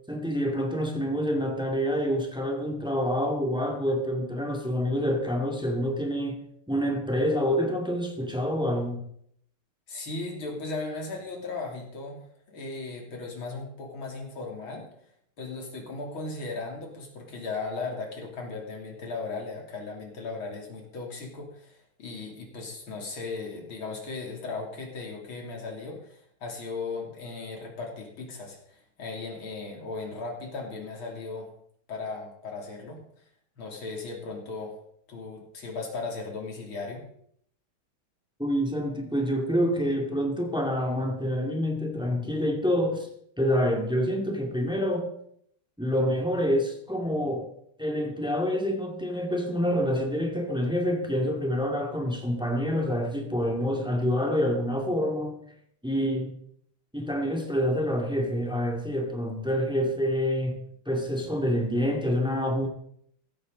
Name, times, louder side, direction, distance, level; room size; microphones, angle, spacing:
voice 1, 0.1-6.4 6.7-9.0 38.4-43.1 43.4-45.1 45.8-47.5 47.8-55.4 55.8-56.3 56.9-60.6 60.9-62.7, equal, ahead, 2.1 m, -27 dB
voice 2, 9.9-14.9 15.4-31.5 31.9-33.0 33.6-34.7 35.1-37.1, left 3 dB, 65° left, 3.8 m, -37 dB
15.5 x 12.5 x 4.0 m
omnidirectional pair, 2.4 m